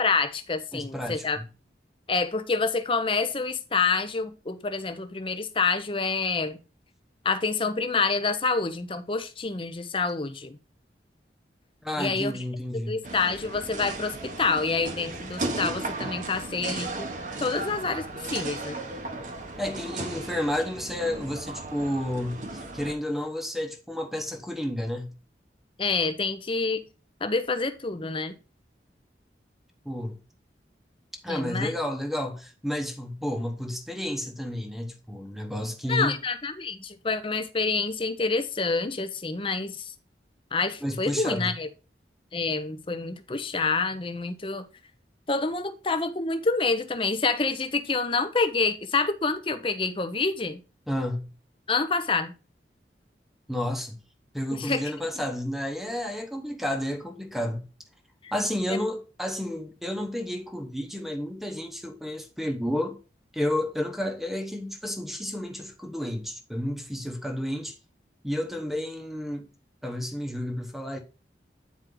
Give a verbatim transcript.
prática, assim. Mais prática. Você já... É, porque você começa o estágio, o, por exemplo, o primeiro estágio é atenção primária da saúde, então postinho de saúde. Ah, E aí, o entendi, resto do entendi. estágio, você vai pro hospital. E aí, dentro do hospital, você também passeia ali por todas as áreas possíveis, né? É que em enfermagem você, você, tipo, querendo ou não, você é tipo uma peça coringa, né? É, tem que saber fazer tudo, né? Tipo, ah, É, mas mas... legal, legal. Mas, tipo, pô, uma puta experiência também, né? Tipo, um negócio Não, que. exatamente. Foi uma experiência interessante, assim, mas... Ai, Mas foi ruim puxado. na época. É, foi muito puxado e muito... Todo mundo tava com muito medo também. Você acredita que eu não peguei... Sabe quando que eu peguei Covid? Ah, Ano passado. nossa. Pegou Covid ano passado. Aí é, aí é complicado, aí é complicado. Assim, eu não, assim, eu não peguei Covid, mas muita gente que eu conheço pegou. Eu, eu nunca, é que, tipo assim, dificilmente eu fico doente. Tipo, é muito difícil eu ficar doente. E eu também, talvez você me julgue por falar,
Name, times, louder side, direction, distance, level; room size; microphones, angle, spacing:
voice 1, 0.0-1.4 2.1-6.6 7.2-10.6 12.0-12.4 12.9-17.1 17.4-18.1 18.3-18.8 25.8-26.8 27.2-28.4 31.3-31.7 35.9-39.9 40.5-41.7 42.3-44.6 45.3-50.6 51.7-52.3 54.5-54.9 58.2-58.3, left 4 dB, 30° left, 0.7 m, -27 dB
voice 2, 0.7-1.4 11.8-12.9 19.6-25.1 29.8-30.2 31.2-36.1 40.8-41.5 50.9-51.3 53.5-54.0 54.3-57.6 58.3-63.0 63.3-67.7 68.2-69.5 69.8-71.0, left 1 dB, ahead, 1.0 m, -31 dB
sound 1, 13.0-22.9, right 2 dB, 45° right, 0.9 m, -35 dB
9.4 x 4.5 x 3.8 m
head